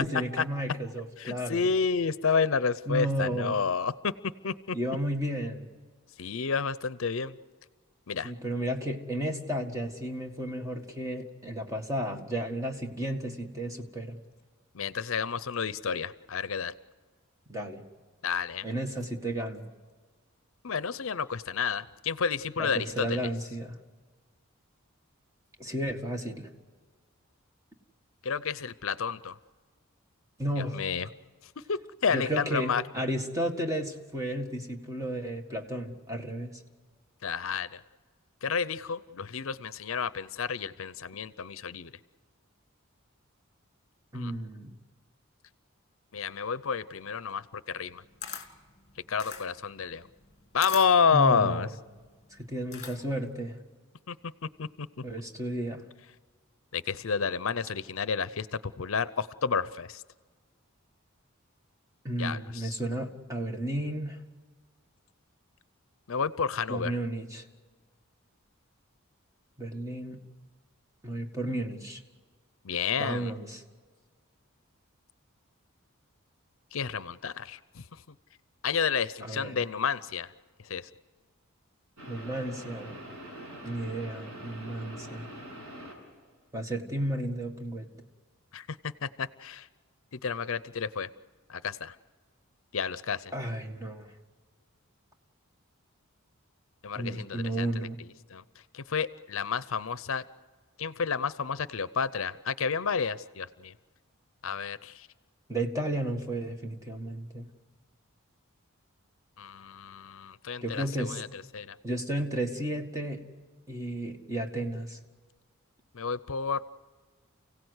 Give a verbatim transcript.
Sí, de que Microsoft, claro. Sí, estaba en la respuesta, No, no. iba muy bien. Sí, va bastante bien. Sí, Mira, pero mira que en esta ya sí me fue mejor que en la pasada. Ya en la siguiente sí te supero. mira, entonces hagamos uno de historia. A ver qué tal. Dale. Dale. En esta sí te gano. Bueno, eso ya no cuesta nada. ¿Quién fue discípulo de La tercera es la Aristóteles? vencida. Sí, es fácil. Creo que es el Platonto. Dios No, mío. yo creo Alejandro que Magno. Aristóteles fue el discípulo de Platón, al revés. Claro. ¿Qué rey dijo? Los libros me enseñaron a pensar y el pensamiento me hizo libre. Mm, Mm, Mira, me voy por el primero nomás porque rima. Ricardo Corazón de León. ¡Vamos! no, es que tienes mucha suerte. Pero estudia. ¿De qué ciudad de Alemania es originaria la fiesta popular Oktoberfest? Mm, me Diablos. suena a Berlín Me voy por o a Hannover. Múnich. Berlín, voy por Múnich. Bien. Vamos. ¿Quieres remontar? Año de la A destrucción de ver, Numancia. ¿Qué es eso? Numancia. Ni idea, Numancia. Va a ser Team Marín de Opingüet. Títere más que la títere fue. Acá está. Diablos, casi. Ay, no. Yo marqué ciento Último trece antes de uno. Cristo. ¿Quién fue la más famosa? ¿Quién fue la más famosa Cleopatra? Ah, que habían varias. Dios mío. A ver. De Italia no fue definitivamente. mm, estoy Yo entre la creo que segunda y la es. tercera. Yo estoy entre siete y, y Atenas. Me voy por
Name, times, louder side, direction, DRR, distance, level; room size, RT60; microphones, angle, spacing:
voice 1, 0.0-1.7 2.9-3.6 4.7-5.7 8.2-14.2 17.5-17.8 18.6-19.7 22.6-23.8 25.6-26.5 30.4-30.8 32.1-36.6 44.1-44.8 51.1-51.7 52.3-53.6 55.0-55.8 62.0-64.2 66.7-67.5 69.6-70.2 71.0-72.0 73.0-73.6 79.2-79.6 82.1-83.0 83.6-85.3 86.5-87.9 93.3-94.1 97.0-98.0 105.5-107.5 110.6-111.2 111.8-113.3 113.7-115.0, right 1 dB, 15° right, 4 dB, 1.8 m, -33 dB
voice 2, 1.2-4.1 4.4-4.8 6.2-7.3 8.1-8.3 14.7-16.7 18.2-18.7 20.6-23.2 28.2-29.4 30.7-31.1 31.7-32.8 37.2-37.8 38.4-41.9 44.1-44.3 46.1-48.0 49.1-50.0 50.5-51.7 54.1-54.2 54.6-54.9 56.7-60.0 62.2-62.8 66.1-66.9 72.6-73.3 76.7-77.6 78.6-80.3 80.7-80.8 88.5-88.7 89.0-89.7 90.2-91.1 91.5-92.0 92.7-93.3 96.8-97.9 98.3-98.4 98.7-100.2 100.8-103.7 104.4-105.1 109.4-111.7 115.9-116.6, left 6 dB, 70° left, 16 dB, 0.6 m, -30 dB
Camera, 47.8-53.3, left 7 dB, 35° left, 2.0 m, -42 dB
sound 1, 82.0-86.2, right 1 dB, 85° right, 6.9 m, -44 dB
29.5 x 17.0 x 8.1 m, 1.5 s
head